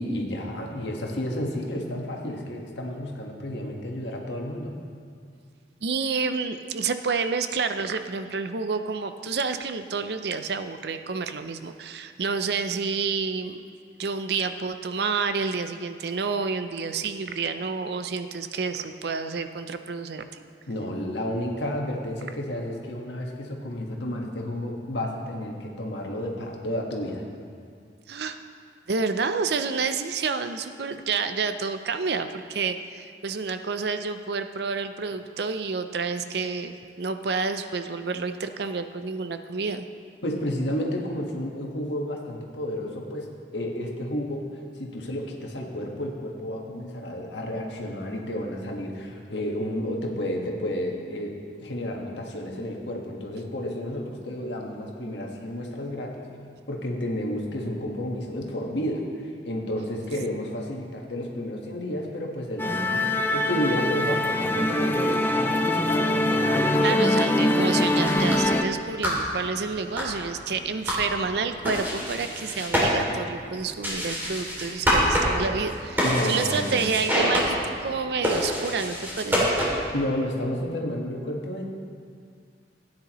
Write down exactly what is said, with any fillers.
Y ya, y es así de sencillo, es tan fácil, es que estamos buscando prácticamente ayudar a todo el mundo. Y mm, se puede mezclar, no sé, por ejemplo, el jugo como, tú sabes que uno todos los días se aburre de comer lo mismo. No sé si yo un día puedo tomar y el día siguiente no, y un día sí y un día no, o sientes que eso puede ser contraproducente. No, la única advertencia que se hace es que una vez que eso comienza a tomar este jugo, vas a tener que tomarlo de para toda tu vida. De verdad, o sea, es una decisión súper, ya, ya todo cambia, porque pues una cosa es yo poder probar el producto y otra es que no pueda después volverlo a intercambiar con ninguna comida. Pues precisamente como es un, un jugo bastante poderoso, pues eh, este jugo, si tú se lo quitas al cuerpo, el cuerpo va a comenzar a, a reaccionar y te van a salir, eh, un- o te puede, te puede eh, generar mutaciones en el cuerpo. Entonces por eso nosotros te damos las primeras cien muestras gratis, porque entendemos que es un compromiso de por vida. Entonces queremos facilitarte los primeros cien días, pero pues después tu vida no va a Claro, o sea, el negocio ya, ya estoy descubriendo cuál es el negocio, y es que enferman al cuerpo para que sea obligatorio consumir el producto de ustedes toda la vida. Es una estrategia ahí de marketing como medio oscura, ¿no te parece? No, no estamos enfermando el cuerpo de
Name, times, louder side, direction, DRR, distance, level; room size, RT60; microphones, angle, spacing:
voice 1, 0.0-4.7 20.7-27.2 40.2-43.3 43.5-51.4 51.6-56.3 56.7-63.1 63.3-65.1 76.0-76.8 79.9-81.6, left 1 dB, 75° left, 0 dB, 1.5 m, -31 dB
voice 2, 5.8-13.6 14.0-20.3 28.1-28.4 28.9-39.9 66.8-79.6, right 5 dB, 60° right, 9 dB, 0.5 m, -29 dB
Musical instrument, 62.6-68.6, left 1 dB, 10° left, 0.4 m, -23 dB
sound 1, 68.0-80.0, equal, 10° right, 2.6 m, -28 dB
16.5 x 9.6 x 3.0 m, 2.2 s
head